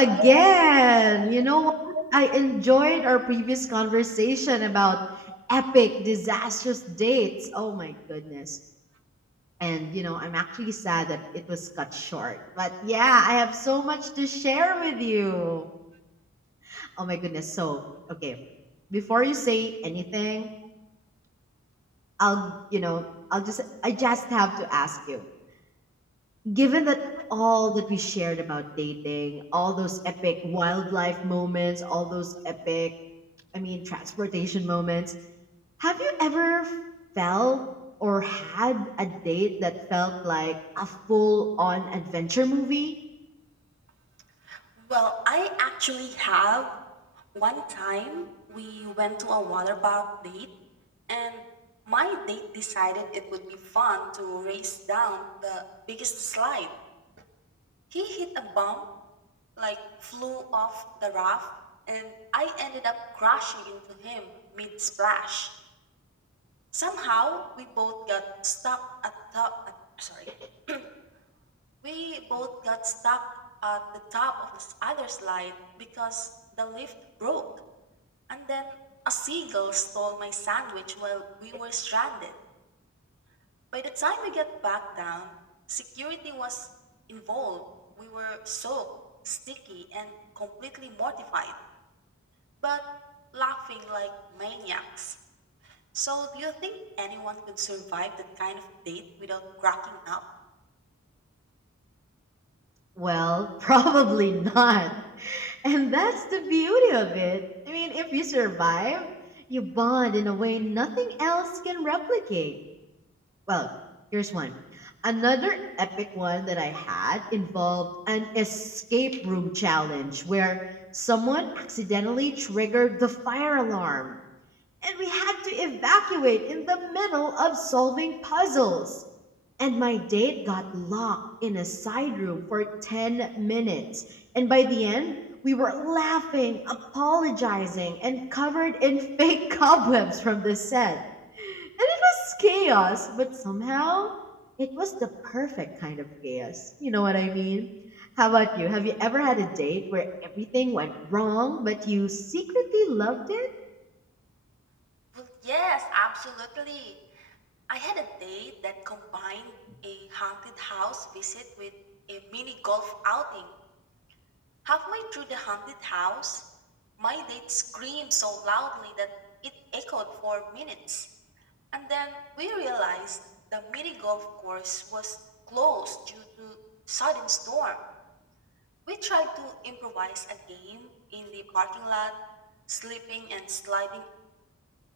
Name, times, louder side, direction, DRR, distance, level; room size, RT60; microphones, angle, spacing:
voice 1, 0.0-1.7 2.1-8.6 9.6-15.6 16.7-17.8 18.2-18.4 18.9-20.5 22.2-23.0 23.3-25.2 26.4-27.0 27.3-32.9 33.5-35.1 35.8-36.8 37.2-37.6 38.0-43.0 70.3-70.4 103.0-104.9 105.2-109.1 109.5-112.5 113.5-113.7 114.1-120.6 120.9-124.1 124.8-129.0 129.6-133.8 134.1-135.2 135.4-141.0 141.3-144.1 144.6-147.7 148.0-150.1 150.3-153.5, right 1 dB, 15° right, 4 dB, 1.4 m, -25 dB
voice 2, 44.5-46.7 47.3-50.5 51.1-51.4 51.9-56.7 57.9-58.8 59.6-61.5 61.9-65.5 66.7-69.5 70.0-70.3 70.7-70.9 71.8-73.3 73.6-73.8 74.1-76.3 76.6-76.9 77.2-77.4 78.3-78.7 79.1-82.3 83.7-85.3 85.7-86.7 87.1-87.6 88.0-88.9 89.2-91.5 92.6-92.8 93.3-95.1 95.9-100.2 155.1-157.3 157.7-159.5 159.8-161.7 162.1-163.5 164.6-166.4 167.0-169.1 169.7-171.1 171.7-173.2 173.5-175.2 175.5-176.6 176.9-177.8 178.9-182.1 182.7-184.1, right 4 dB, 60° right, 4 dB, 2.6 m, -30 dB
22.0 x 19.5 x 9.4 m, 1.0 s
head